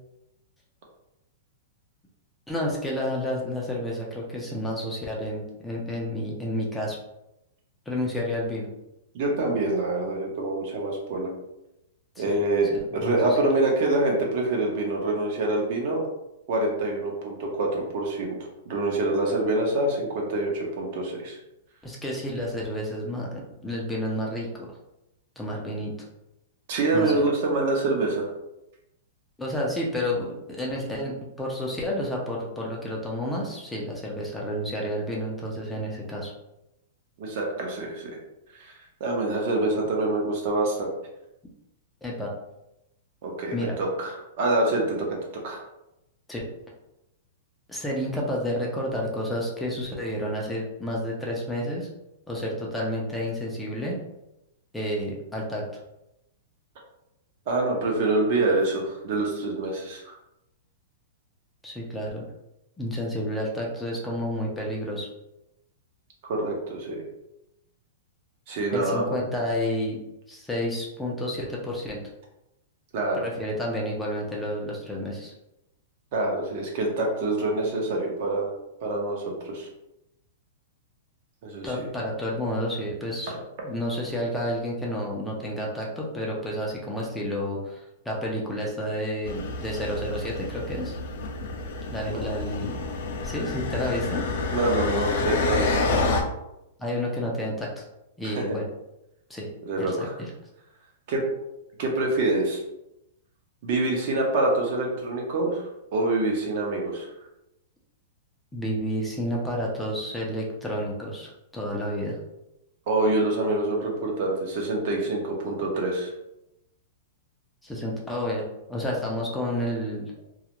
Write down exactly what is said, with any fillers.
No, es que la, la, la cerveza creo que es más social en, en, en mi, en mi caso. Renunciaría al vino. Yo también, la verdad, yo tomo mucha más pola. Sí, sí, Eh, es más re- ah, pero social. mira que la gente prefiere el vino. Renunciar al vino, cuarenta y uno punto cuatro por ciento. Renunciar a la cerveza, cincuenta y ocho punto seis por ciento. Es que sí, la cerveza es más, el vino es más rico. Tomar vinito, Sí, a no mí me sé. gusta más la cerveza. O sea, sí, pero en el- en- por social, o sea, por, por lo que lo tomo más, sí, la cerveza renunciaría al vino, entonces en ese caso. Exacto, sí, sí. A mí la cerveza también me gusta bastante. Epa, Ok, me mira, toca. Ah, no, sí, te toca, te toca. sí. Ser incapaz de recordar cosas que sucedieron hace más de tres meses o ser totalmente insensible eh, al tacto. Ah, no, prefiero olvidar eso de los tres meses. Sí, claro. Insensible al tacto es como muy peligroso. Correcto, sí. Sí, El no, cincuenta y seis punto siete por ciento claro, prefiere también igualmente lo- los tres meses. claro, sí, es que el tacto es re necesario para, para nosotros. Eso sí. To- Para todo el mundo, sí, pues no sé si hay alguien que no, no tenga tacto, pero pues así como estilo la película esta de, de cero cero siete creo que es. La, la, el- sí, sí, ¿te la viste? No, no, no sé cuál es. Hay uno que no tiene tacto. Y bueno, sí, De el, sa- loco. el- ¿Qué, qué prefieres? ¿Vivir sin aparatos electrónicos o vivir sin amigos? viví sin aparatos electrónicos toda la vida. Obvio, los amigos son reportantes, sesenta y cinco punto tres. sesenta, ah, obvio. O sea, estamos con el,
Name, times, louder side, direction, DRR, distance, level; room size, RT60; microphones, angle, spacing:
voice 1, 2.5-7.0 7.9-8.7 12.2-12.4 12.7-13.4 21.8-24.8 25.4-25.9 26.9-27.2 29.4-36.3 42.0-42.3 43.5-43.8 46.3-46.4 47.7-51.9 52.3-54.0 54.7-55.6 61.6-62.2 62.8-65.1 68.7-70.0 70.3-72.0 73.2-75.3 81.6-83.3 83.6-91.0 91.9-92.8 93.2-94.2 95.9-96.2 96.8-97.8 98.2-98.6 99.3-99.5 99.8-100.3 108.5-112.2 117.6-118.4 118.7-120.1, equal, 5° left, -3 dB, 0.4 m, -30 dB
voice 2, 9.1-11.3 12.2-16.0 16.5-18.3 18.7-21.4 26.7-28.3 37.2-38.2 38.6-38.7 39.0-40.9 43.2-45.2 45.4-45.6 57.5-60.1 66.3-67.0 68.5-69.1 72.9-73.2 76.1-78.5 78.8-79.7 81.4-81.9 83.3-83.4 92.1-92.2 94.5-95.7 98.2-98.5 99.7-100.1 101.1-101.2 101.8-102.6 103.6-107.1 112.9-116.1, right 2 dB, 50° right, 0 dB, 0.7 m, -26 dB
sound 1, 89.3-96.2, left 3 dB, 65° left, 0.4 m, -29 dB
2.3 x 2.0 x 2.9 m, 0.88 s
supercardioid pair, 155°, 0 cm